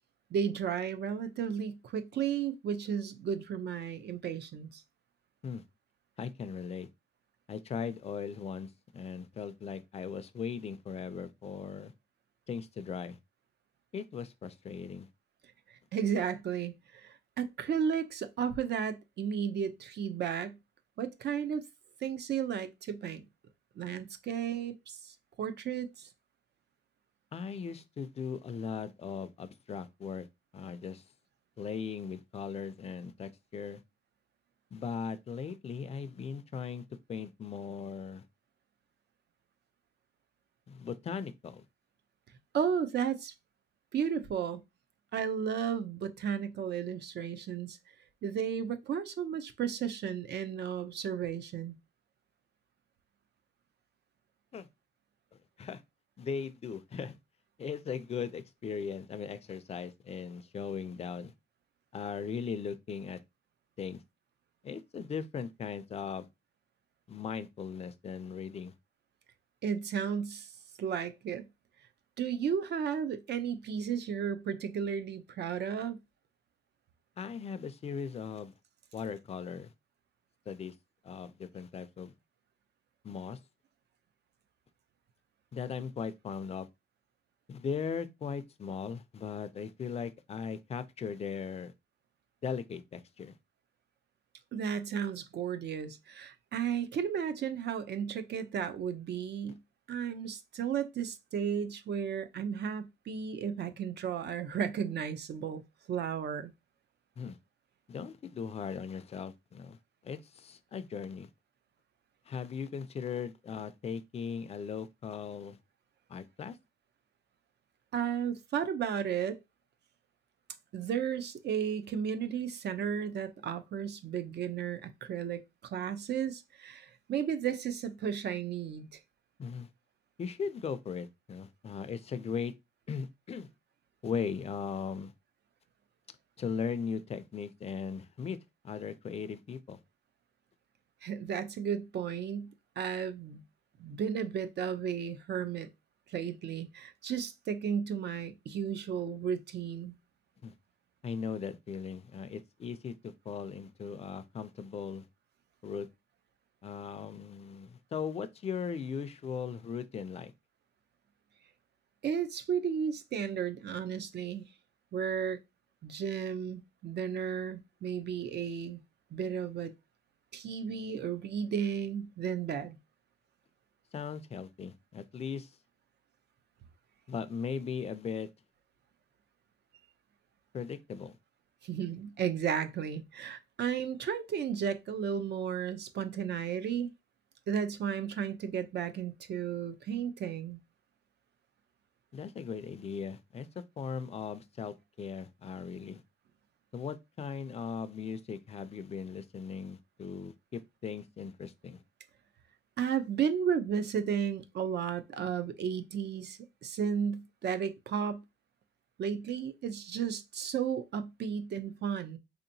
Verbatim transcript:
They dry relatively quickly, which is good for my impatience. Hmm, I can relate. I tried oil once and felt like I was waiting forever for things to dry. It was frustrating. Exactly. Acrylics offer that immediate feedback. What kind of things do you like to paint? Landscapes, portraits? I used to do a lot of abstract work, uh, just playing with colors and texture. But lately, I've been trying to paint more botanical. Oh, that's beautiful. I love botanical illustrations. They require so much precision and observation. They do. It's a good experience. I mean, exercise in showing down, uh, really looking at things. It's a different kind of mindfulness than reading. It sounds like it. Do you have any pieces you're particularly proud of? I have a series of watercolor studies of different types of moss that I'm quite fond of. They're quite small, but I feel like I capture their delicate texture. That sounds gorgeous. I can imagine how intricate that would be. I'm still at this stage where I'm happy if I can draw a recognizable flower. Hmm. Don't be too hard on yourself. You know, it's a journey. Have you considered uh, taking a local art class? I've thought about it. There's a community center that offers beginner acrylic classes. Maybe this is a push I need. Mhm. You should go for it. You know, uh, it's a great way um, to learn new techniques and meet other creative people. That's a good point. I've been a bit of a hermit lately, just sticking to my usual routine. Mm. I know that feeling. Uh, it's easy to fall into a comfortable route. Um, so, what's your usual routine like? It's pretty standard, honestly. Work, gym, dinner, maybe a bit of a T V or reading, then bed. Sounds healthy, at least, but maybe a bit predictable. Exactly. I'm trying to inject a little more spontaneity. That's why I'm trying to get back into painting. That's a great idea. It's a form of self care, uh, really. So, what kind of music have you been listening to keep things interesting? I've been revisiting a lot of eighties synthetic pop lately. It's just so upbeat and fun.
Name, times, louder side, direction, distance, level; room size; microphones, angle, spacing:
voice 1, 0.3-4.8 15.9-20.6 21.0-21.7 22.0-23.2 23.8-26.1 42.5-43.3 43.9-44.6 45.1-47.8 48.2-51.8 69.6-70.5 70.8-71.5 72.2-76.0 94.5-99.6 99.9-105.6 105.9-106.5 117.9-119.4 120.7-125.4 125.7-128.9 141.0-143.4 143.8-145.7 146.1-149.9 162.0-164.4 164.9-165.4 165.8-168.8 169.1-169.7 170.3-172.8 181.6-186.9 187.5-190.6 202.8-208.2 209.0-212.2, right 8 dB, 65° right, 0.5 m, -34 dB
voice 2, 6.2-6.9 7.5-11.9 12.5-13.2 13.9-15.1 27.3-30.3 30.5-31.0 31.6-33.8 34.7-36.8 37.1-38.2 40.7-41.6 54.5-54.7 55.3-55.8 56.2-57.2 57.6-61.3 61.9-63.2 63.8-64.0 64.6-66.3 67.1-68.7 77.2-78.5 78.9-79.7 80.5-80.7 81.0-82.1 83.0-83.4 85.5-86.7 87.5-91.7 92.4-93.4 107.2-107.4 107.9-109.8 110.0-111.3 112.3-115.6 116.1-116.6 129.4-129.7 130.2-132.5 132.9-133.5 134.0-135.1 136.4-138.4 138.6-139.8 150.4-150.5 151.0-155.1 155.6-155.9 156.6-160.3 173.9-175.6 177.1-178.3 180.5-181.2 192.1-196.0 196.7-201.8, left 6 dB, 35° left, 0.4 m, -38 dB
4.2 x 2.8 x 2.6 m
wide cardioid pair, 150°, 19 cm